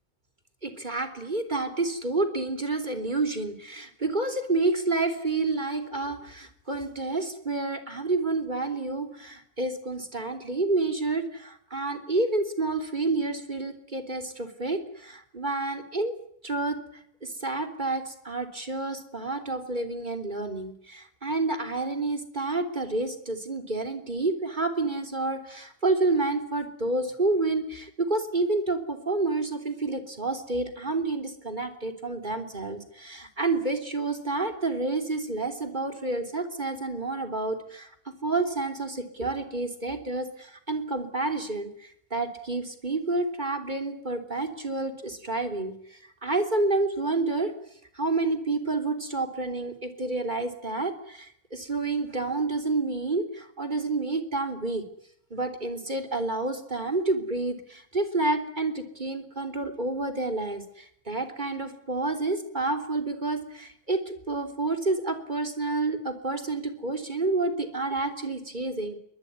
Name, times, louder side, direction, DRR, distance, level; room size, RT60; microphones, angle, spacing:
voice 1, 0.6-16.1 16.4-16.8 17.2-47.5 47.9-54.8 55.3-68.9, right 3 dB, 15° right, 8 dB, 3.1 m, -29 dB
23.5 x 20.5 x 9.6 m, 0.68 s
omnidirectional pair, 4.0 m